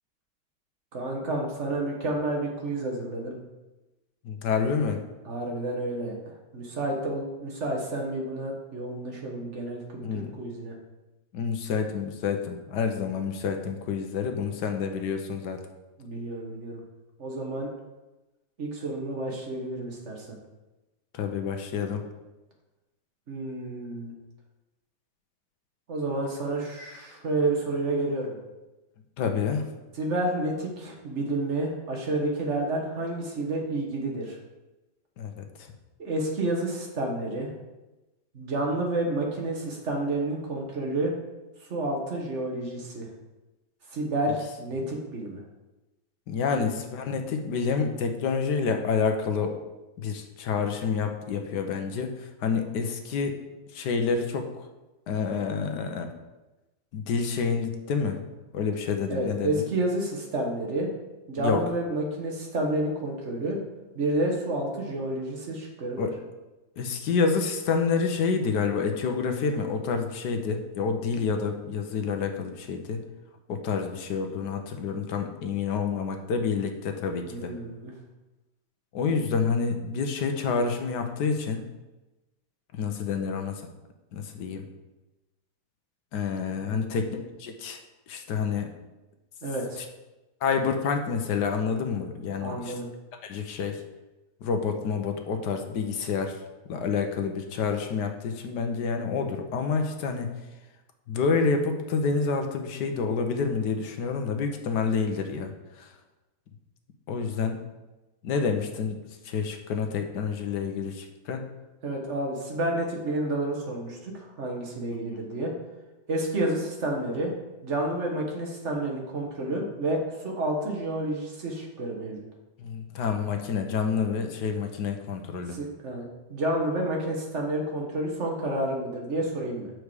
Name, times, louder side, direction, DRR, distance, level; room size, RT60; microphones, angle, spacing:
voice 1, 0.9-3.4 5.2-6.2 6.5-10.7 16.0-16.8 17.2-17.7 18.6-20.4 23.3-24.1 25.9-28.3 29.9-34.4 36.0-37.5 38.3-41.1 41.7-43.1 43.9-45.4 46.5-46.7 59.1-60.9 61.3-63.6 63.9-66.1 77.2-77.9 86.5-86.9 89.4-89.8 92.4-92.9 111.8-115.5 116.1-117.3 117.6-122.2 125.5-129.7, right 2 dB, 45° right, 0 dB, 1.6 m, -30 dB
voice 2, 4.2-5.0 10.0-10.3 11.3-15.6 21.1-22.0 29.2-29.6 35.2-35.4 46.3-49.5 50.0-53.3 53.7-54.5 55.1-56.1 56.9-58.2 58.5-59.6 61.4-61.6 66.0-66.1 66.8-73.0 73.5-77.5 78.9-81.7 82.8-83.6 84.1-84.7 86.1-87.8 88.1-88.7 90.4-92.7 93.2-93.8 94.4-96.4 96.7-100.3 101.1-105.5 105.8-105.9 107.1-107.6 108.2-109.0 109.2-111.4 122.6-125.6, left 5 dB, 80° left, 5 dB, 1.4 m, -28 dB
6.6 x 4.7 x 4.8 m, 1.1 s
omnidirectional pair, 1.8 m